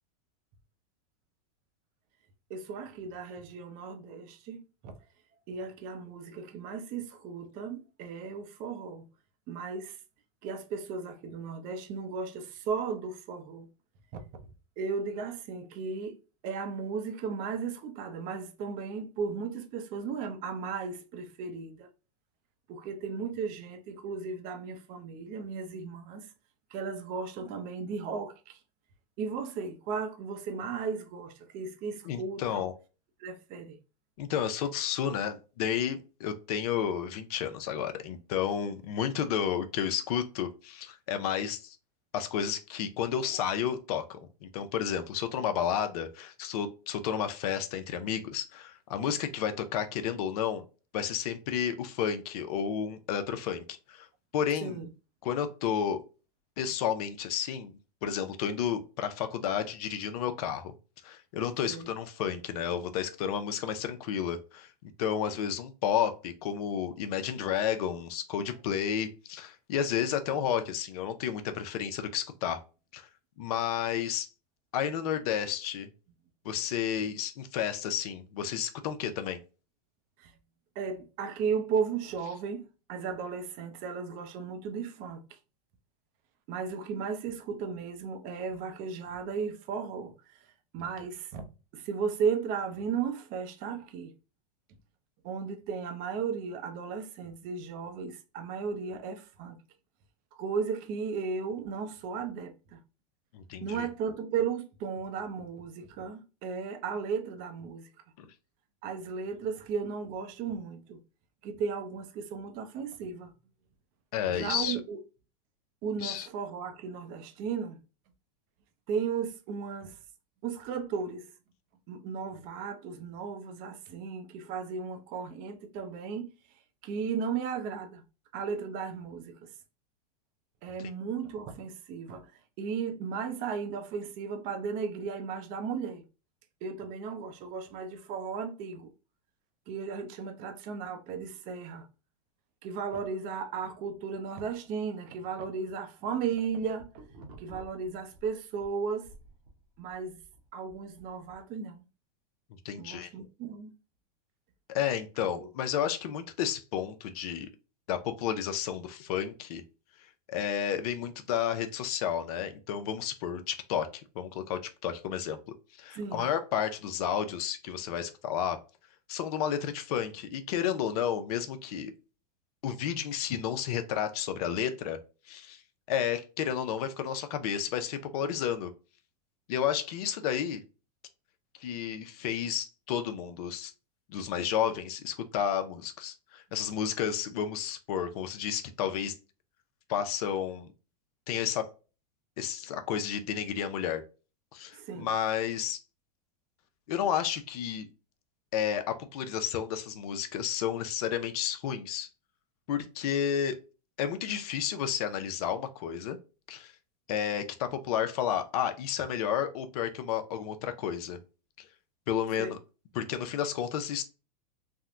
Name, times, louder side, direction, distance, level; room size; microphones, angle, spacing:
voice 1, 2.5-4.9 5.5-9.0 9.5-10.0 10.4-13.7 14.1-14.2 14.8-16.2 16.4-21.9 22.7-26.3 26.7-28.6 29.2-32.7 33.2-33.8 54.6-54.9 61.7-61.9 76.5-76.6 80.2-80.3 80.8-82.6 82.9-85.2 86.5-90.1 90.7-91.5 91.7-94.1 95.2-99.6 100.3-102.8 103.6-107.9 108.8-111.0 111.4-113.3 114.3-115.0 115.8-117.8 118.9-119.9 120.4-121.3 121.9-126.3 126.8-128.0 128.3-129.4 130.6-132.3 132.6-136.0 136.6-138.9 139.7-141.9 142.6-146.9 147.4-149.1 149.8-150.2 150.5-151.8 152.8-153.7 155.2-155.5 165.9-166.2 194.7-195.1 212.3-212.5, right 5 dB, 45° right, 0.6 m, -35 dB
voice 2, 32.1-32.7 34.2-41.8 42.1-50.6 50.9-53.6 53.9-54.1 54.3-54.8 55.2-56.0 56.6-57.7 58.0-60.7 61.0-72.6 72.9-73.1 73.4-74.3 74.7-75.9 76.4-79.4 103.3-103.9 108.2-108.3 114.1-114.8 116.0-116.3 152.6-153.1 154.7-157.5 157.9-159.6 160.3-165.4 165.8-168.6 169.1-171.9 172.6-175.0 175.3-175.6 175.9-178.7 179.5-180.6 181.6-183.7 184.1-189.1 189.9-190.7 191.3-191.7 192.4-194.0 194.5-195.8 196.9-197.9 198.5-202.1 202.7-203.6 204.0-206.2 206.5-206.7 207.1-211.2 211.6-211.7 212.1-212.6 212.9-214.0, left 9 dB, 70° left, 0.6 m, -31 dB
sound 1, 146.3-148.7 149.0-151.4, right 2 dB, 70° right, 1.0 m, -52 dB
3.5 x 2.1 x 2.5 m
hypercardioid pair, 120°, 20 cm